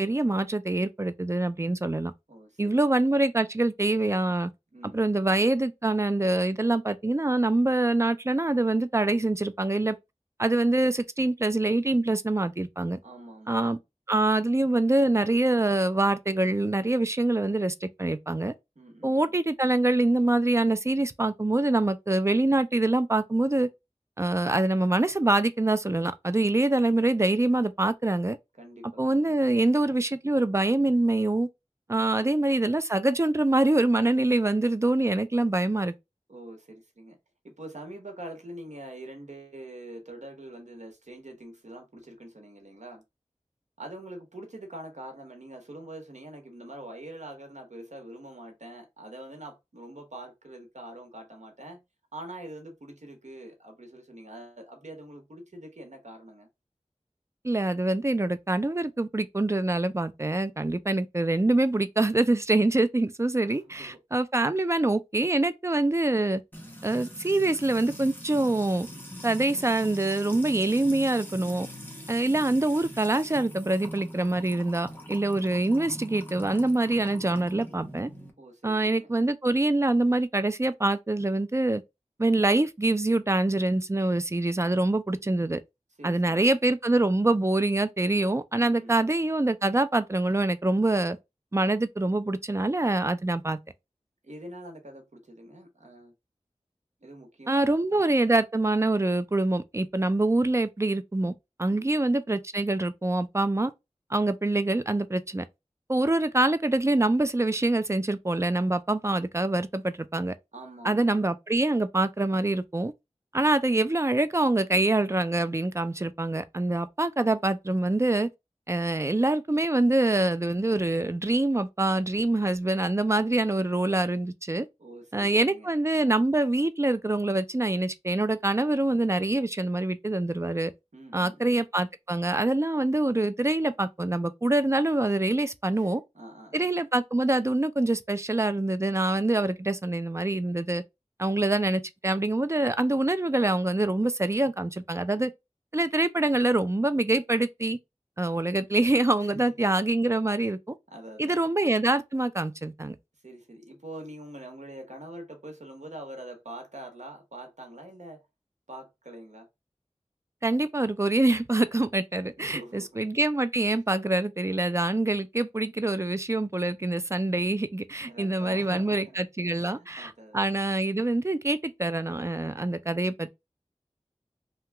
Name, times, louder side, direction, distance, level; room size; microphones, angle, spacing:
voice 1, 0.0-2.1 2.6-4.5 4.9-10.0 10.4-13.0 13.5-13.8 14.1-18.5 19.0-23.7 24.2-28.4 29.0-31.5 31.9-35.9 57.4-66.4 66.8-68.9 69.2-71.7 72.1-78.1 78.6-81.8 82.2-85.6 86.0-91.2 91.5-93.6 97.5-101.3 101.6-103.7 104.1-105.4 105.9-110.3 110.8-112.9 113.3-118.3 118.7-124.7 125.1-130.7 131.1-136.0 136.5-140.8 141.2-145.3 145.7-147.8 148.2-150.7 151.2-153.0 160.4-173.3, right 2 dB, 25° right, 0.3 m, -25 dB
voice 2, 2.3-2.8 4.7-5.1 13.0-13.8 18.8-19.3 28.6-29.2 36.3-37.2 37.4-43.0 43.8-51.8 52.1-56.5 63.4-64.0 78.4-79.1 86.0-86.5 88.5-89.0 94.2-96.1 97.0-97.8 101.7-101.9 110.5-111.2 124.8-125.7 130.9-131.6 135.7-136.7 149.2-149.7 150.9-151.4 153.2-158.2 158.7-159.5 162.4-162.9 168.0-169.2 169.4-170.4, right 1 dB, 75° right, 0.9 m, -44 dB
Music / Water tap faucet / Trickle dribble, 66.5-78.3, equal, 15° left, 0.9 m, -43 dB
2.8 x 2.2 x 3.3 m
wide cardioid pair, 45°, 12 cm